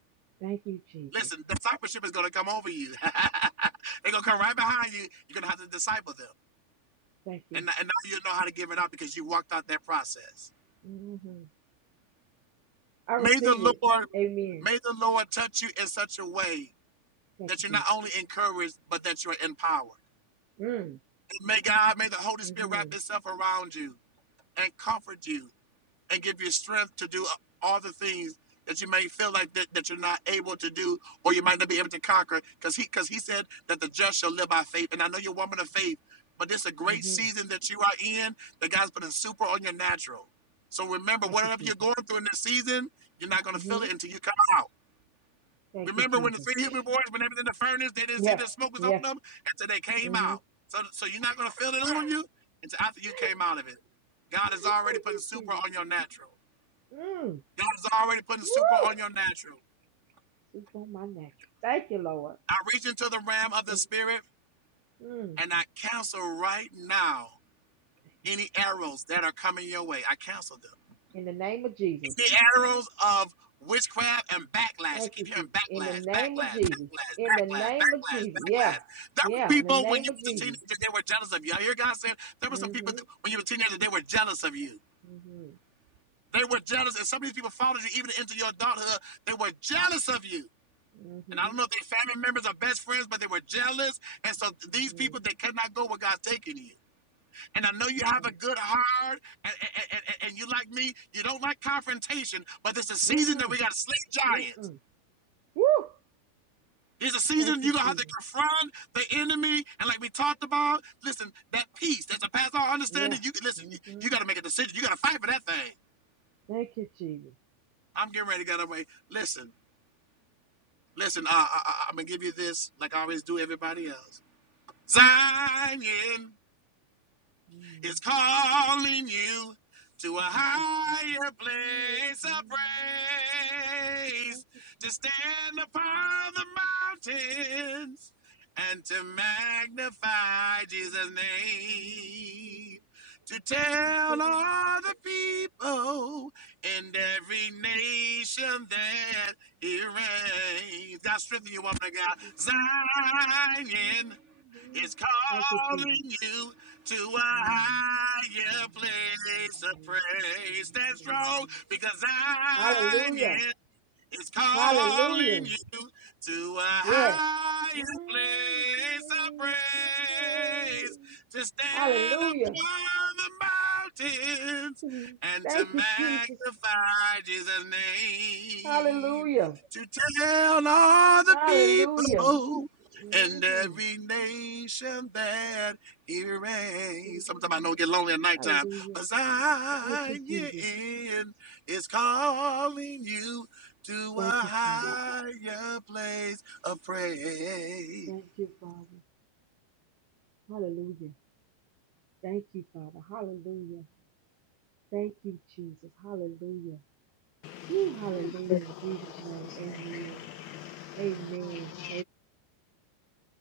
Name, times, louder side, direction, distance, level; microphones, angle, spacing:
voice 1, 0.4-1.1 7.3-7.7 10.8-11.5 13.1-13.8 14.1-14.7 17.4-17.8 20.6-21.0 22.4-23.0 36.9-37.2 41.2-41.3 41.6-41.7 43.5-43.9 45.7-46.3 46.7-46.8 48.2-48.5 48.8-49.0 50.0-50.4 51.8-52.1 53.1-53.3 54.6-55.6 56.9-57.4 58.4-59.0 60.5-61.3 61.6-62.4 63.7-63.8 65.0-65.4 71.1-72.1 75.0-76.9 77.2-78.8 79.2-80.6 82.5-83.0 85.0-85.6 91.0-91.6 94.9-95.1 103.1-103.6 104.3-104.7 105.6-106.0 107.4-108.0 112.9-113.2 113.6-114.1 116.5-117.3 127.5-128.0 131.5-132.5 134.3-134.4 134.8-134.9 141.8-141.9 142.4-142.6 144.1-144.4 153.8-153.9 154.5-154.9 155.3-155.9 157.3-157.6 159.3-159.4 159.7-160.0 161.0-161.2 162.6-163.4 164.5-165.5 166.8-167.2 167.8-171.1 171.7-172.6 174.8-175.2 175.4-176.2 178.6-179.6 181.3-182.3 183.0-183.8 187.1-187.5 188.4-189.0 189.8-190.7 194.2-194.3 194.7-194.9 198.1-199.0 200.5-201.1 202.2-203.9 204.9-206.8 207.7-210.3 211.0-212.0, right 13 dB, 85° right, 3.9 m, -32 dB
voice 2, 1.1-6.3 7.5-10.5 13.2-14.1 14.6-16.7 17.5-19.9 21.3-23.9 24.6-25.5 26.1-28.3 28.7-36.0 36.4-40.2 40.7-42.9 43.2-44.7 45.9-49.2 49.6-50.4 50.7-52.3 52.6-53.7 54.3-56.3 57.6-59.6 62.5-64.2 65.4-67.3 68.2-70.5 72.2-73.3 73.6-76.6 76.9-78.8 79.2-80.1 80.4-84.8 86.3-90.5 91.3-96.7 97.3-104.6 107.0-115.7 117.9-119.5 121.0-124.1 124.9-126.3 127.6-138.0 138.6-149.3 149.6-154.2 154.5-163.5 164.1-179.0 179.8-182.7 182.9-198.1, right 4 dB, 20° right, 2.0 m, -29 dB
voice 3, 207.4-207.8 208.1-212.0, left 15 dB, 80° left, 2.3 m, -38 dB
omnidirectional pair, 5.2 m